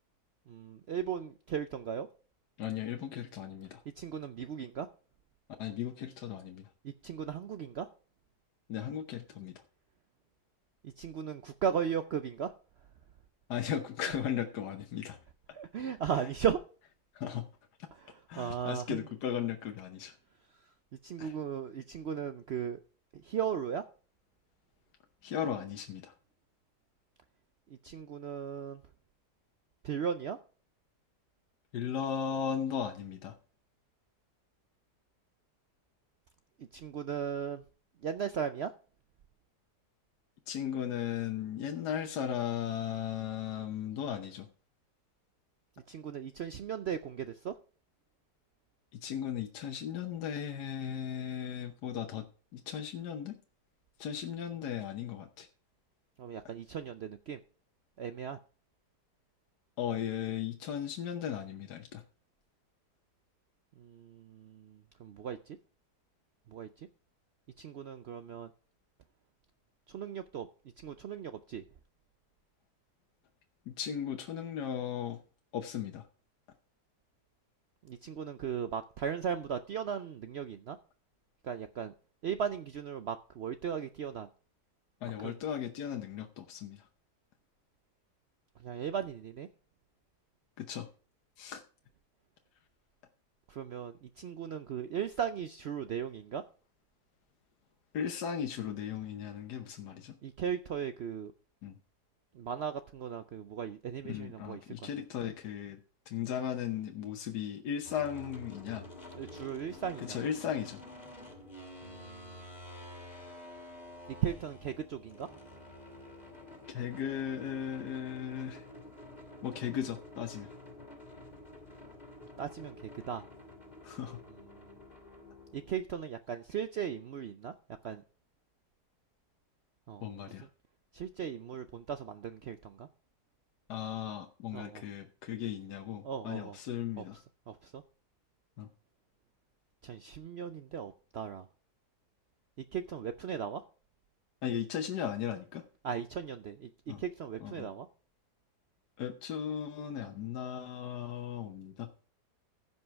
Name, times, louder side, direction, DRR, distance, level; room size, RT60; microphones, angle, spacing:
voice 1, 0.5-2.1 4.0-4.9 6.8-7.9 10.8-12.5 15.5-16.6 17.9-19.1 21.0-22.8 23.1-23.8 27.8-28.8 29.8-30.4 36.6-37.6 38.0-38.7 45.9-47.5 56.2-57.4 58.0-58.4 63.8-65.6 66.5-66.7 67.6-68.5 69.9-70.5 70.8-71.6 77.9-80.8 81.4-81.9 82.2-84.3 85.2-85.4 88.6-89.5 93.5-96.4 100.2-101.3 102.3-104.9 109.2-110.2 111.8-112.4 114.2-115.3 122.4-123.2 125.5-127.5 127.8-128.0 129.9-130.1 130.9-132.9 134.5-134.8 136.0-136.6 137.0-137.1 137.5-137.8 139.8-141.5 142.7-143.6 145.8-146.7 147.0-147.9, right 8 dB, 80° right, 10 dB, 0.5 m, -37 dB
voice 2, 2.6-3.8 5.6-6.6 8.7-9.6 13.5-15.2 17.1-17.5 18.3-20.1 21.2-21.3 25.2-26.1 31.7-33.3 40.5-44.5 49.0-52.2 52.5-53.4 54.0-55.5 59.8-62.0 73.7-75.2 75.5-76.0 85.0-86.8 90.6-90.9 91.4-91.6 97.9-100.1 101.6-101.7 104.1-105.8 106.1-108.8 110.0-110.8 116.7-118.6 119.4-120.5 123.8-124.2 130.0-130.5 133.7-137.2 138.6-138.7 144.4-145.6 146.9-147.0 147.4-147.7 149.0-152.1, left 9 dB, 75° left, 5 dB, 1.5 m, -36 dB
sound 1, 107.8-125.8, left 1 dB, 25° left, 2.3 m, -50 dB
15.0 x 5.6 x 4.6 m, 0.39 s
omnidirectional pair, 1.8 m